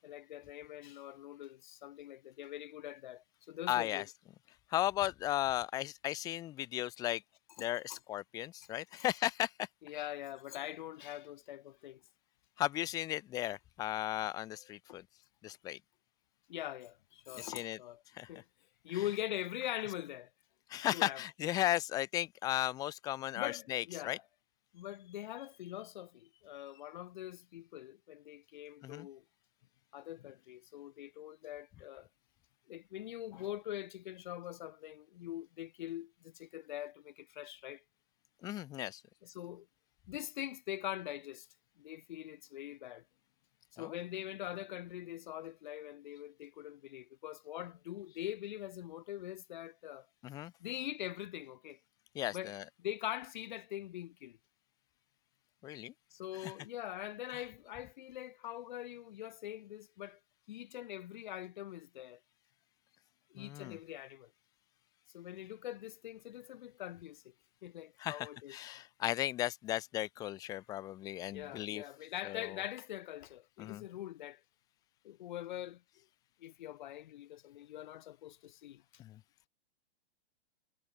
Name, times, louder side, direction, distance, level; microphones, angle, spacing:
voice 1, 0.0-4.1 7.6-8.0 9.8-12.0 14.9-15.0 16.5-18.0 18.3-18.4 18.8-20.3 20.9-21.2 23.3-24.2 24.7-29.2 29.9-32.1 32.7-37.8 39.2-39.7 40.1-41.5 41.8-43.0 43.7-50.1 50.6-51.8 52.3-52.5 52.8-54.4 56.1-60.2 60.5-62.2 63.3-64.3 65.1-67.3 67.6-68.6 71.3-74.4 75.0-75.8 76.4-78.8, left 13 dB, 45° left, 8.0 m, -43 dB
voice 2, 3.7-4.0 4.7-7.2 7.6-9.7 12.6-15.0 15.4-15.8 17.4-17.8 18.2-18.3 20.7-24.2 28.8-29.1 38.4-39.0 43.8-43.9 50.2-50.5 52.1-52.6 55.6-55.9 56.4-56.5 63.4-63.8 68.0-71.8 72.2-72.6 73.6-73.8 79.0-79.2, left 14 dB, 10° left, 0.8 m, -36 dB
hypercardioid pair, 170°, 32 cm